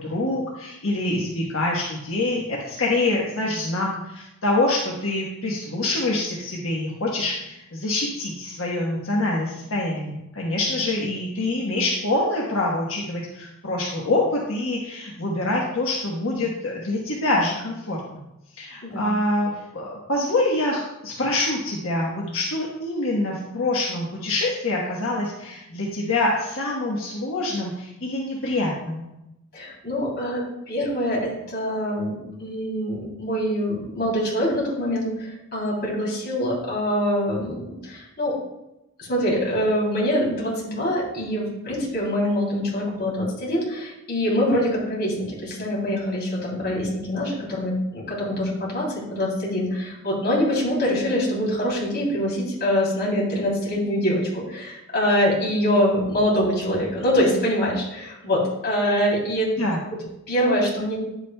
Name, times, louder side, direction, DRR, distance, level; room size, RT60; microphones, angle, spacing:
voice 1, 0.0-18.2 18.6-29.0 59.6-59.8, left 2 dB, 80° left, -4 dB, 1.3 m, -25 dB
voice 2, 29.5-38.3 39.0-59.5 59.9-61.0, equal, 50° left, -4 dB, 3.3 m, -24 dB
10.5 x 8.3 x 2.3 m, 0.90 s
head